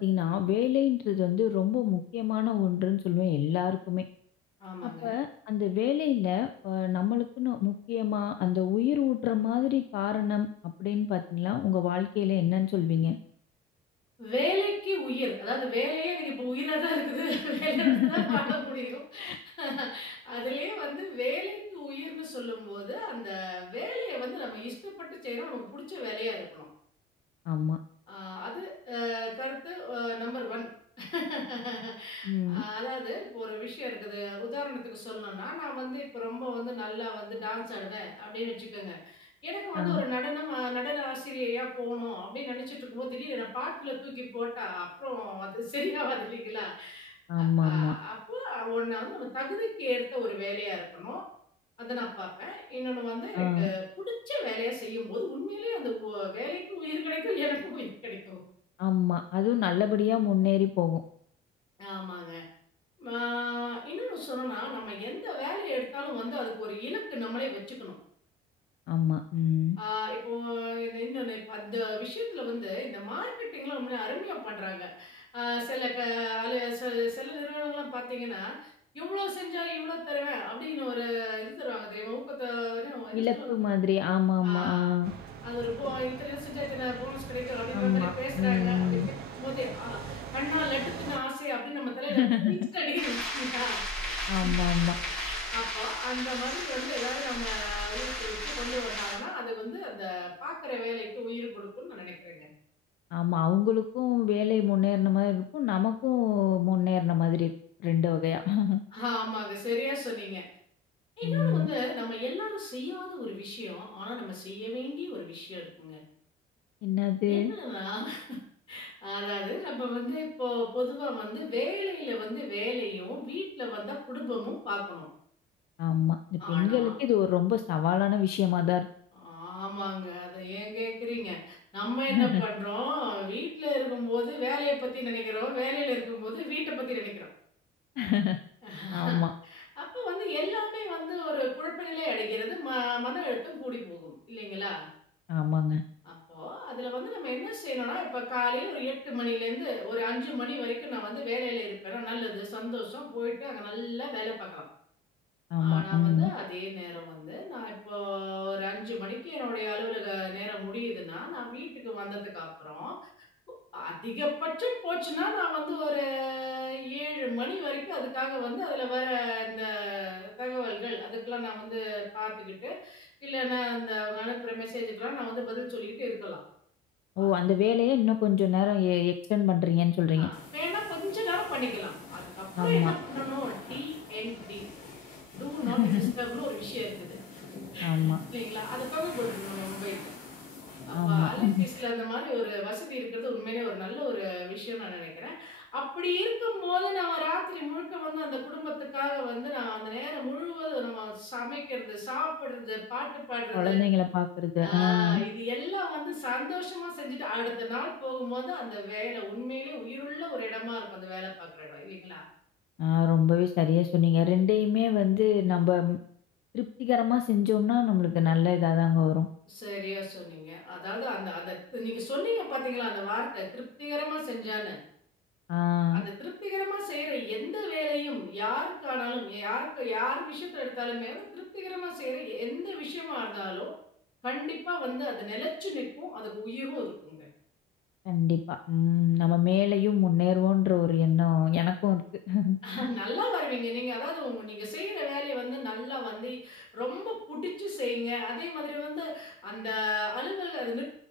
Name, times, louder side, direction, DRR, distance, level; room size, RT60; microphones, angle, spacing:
voice 1, 0.0-4.0 4.8-13.2 17.7-18.4 19.2-19.4 27.5-27.8 32.2-32.6 39.8-40.0 47.3-48.0 53.3-53.7 58.8-61.0 68.9-69.8 83.1-85.1 87.7-89.1 92.1-92.6 94.3-95.0 103.1-107.5 107.8-108.8 111.2-111.7 116.8-117.5 125.8-128.9 132.1-132.4 138.0-138.4 138.9-139.3 145.3-145.8 155.5-156.3 177.2-180.3 182.6-182.9 185.6-186.1 187.8-188.2 190.9-191.6 203.5-205.2 212.8-216.0 216.5-219.3 225.5-226.0 238.1-242.9, left 12 dB, 65° left, 8 dB, 0.4 m, -26 dB
voice 2, 4.6-5.2 14.2-26.7 28.1-30.7 31.0-51.3 51.8-58.4 61.8-62.4 63.0-67.9 69.8-83.7 84.4-85.0 85.4-89.0 89.4-94.5 95.1-102.5 108.9-110.4 111.2-116.0 117.3-118.4 118.7-125.1 126.4-127.0 129.2-137.3 138.6-144.9 146.0-154.6 155.6-163.0 163.7-176.4 177.2-177.4 180.2-184.7 185.3-187.2 187.7-190.1 190.9-203.8 204.6-212.2 219.5-224.8 225.9-233.7 234.2-237.3 242.6-250.8, left 2 dB, 30° left, -2 dB, 2.5 m, -34 dB
sound 1, 85.0-91.2, right 7 dB, 65° right, 0.7 m, -41 dB
sound 2, 93.0-99.2, equal, 5° left, 1.8 m, -34 dB
sound 3, 180.3-191.8, left 3 dB, 50° left, 1.6 m, -45 dB
5.0 x 3.5 x 5.4 m, 0.64 s
cardioid pair, 110°, 17 cm